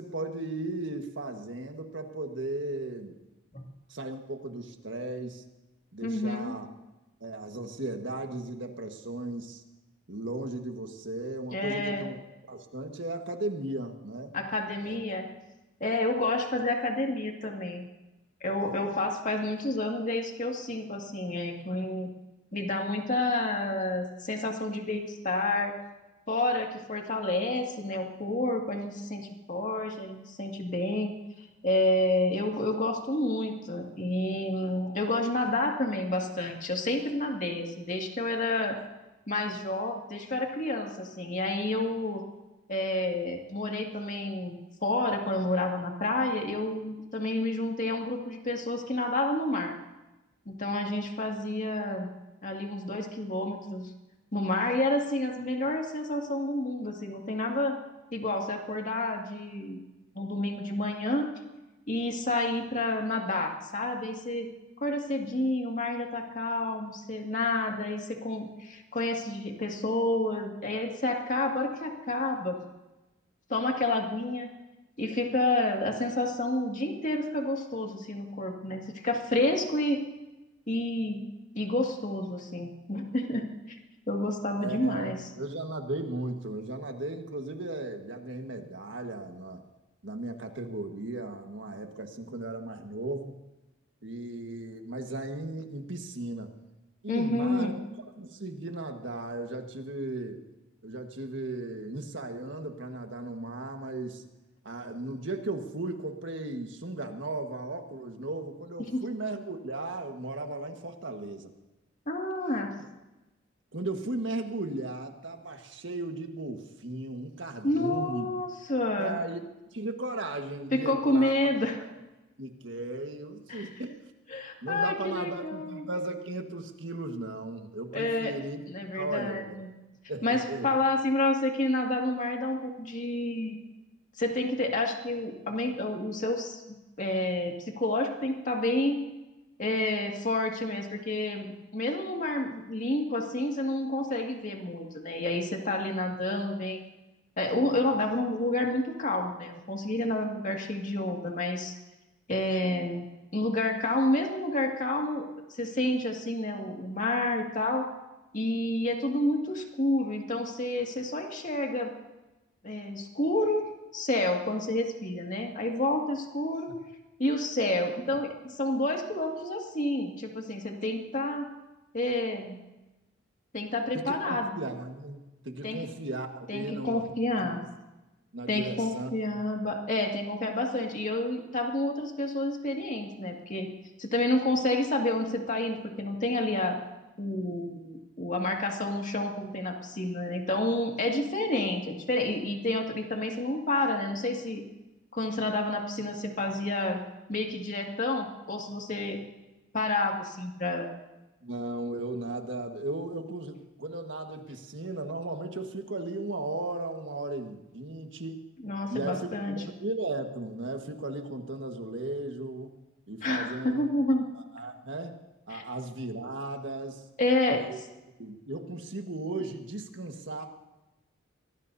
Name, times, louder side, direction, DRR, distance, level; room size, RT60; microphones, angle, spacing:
voice 1, 0.0-3.2 3.9-5.4 5.9-6.7 7.2-9.6 10.1-12.2 12.5-14.3 14.8-15.2 18.6-19.0 84.6-89.6 90.0-93.4 94.0-96.5 97.0-97.7 98.2-100.4 100.8-104.2 104.6-111.5 113.7-118.3 119.0-119.4 119.7-121.5 121.8-122.0 122.4-123.9 124.6-128.6 128.9-129.6 130.1-130.7 168.1-168.2 173.9-177.0 178.3-179.4 201.4-208.4 208.9-212.7 213.1-213.9 214.3-215.2 215.5-217.0 217.5-217.8 218.2-220.5, right 2 dB, 70° right, 5 dB, 1.6 m, -36 dB
voice 2, 6.0-6.5 11.5-12.0 14.3-15.2 15.8-17.9 18.4-22.1 22.5-25.7 26.3-31.1 31.6-38.8 39.3-42.2 42.7-49.7 50.5-52.1 52.4-53.9 54.3-57.7 58.1-59.8 60.1-61.3 61.9-64.5 64.8-72.6 73.5-74.5 75.0-80.0 80.7-81.2 81.5-83.8 84.1-85.2 97.1-97.7 108.9-109.0 112.1-112.7 117.6-119.2 120.7-121.8 123.5-123.7 124.3-125.8 127.9-128.4 128.7-129.7 130.2-133.6 134.2-136.6 137.0-139.0 139.6-146.8 147.4-151.7 152.3-153.0 153.3-155.3 155.5-157.8 158.3-161.9 162.6-166.7 167.2-171.5 171.9-172.6 173.5-174.5 175.6-175.8 176.5-177.6 178.5-183.7 184.0-186.8 187.2-194.6 195.1-197.0 197.3-199.2 199.7-200.9 208.6-209.6 213.2-214.2 215.5-215.6 217.2-217.6, left 2 dB, 40° left, 2 dB, 2.1 m, -29 dB
24.0 x 18.5 x 2.8 m, 1.0 s
head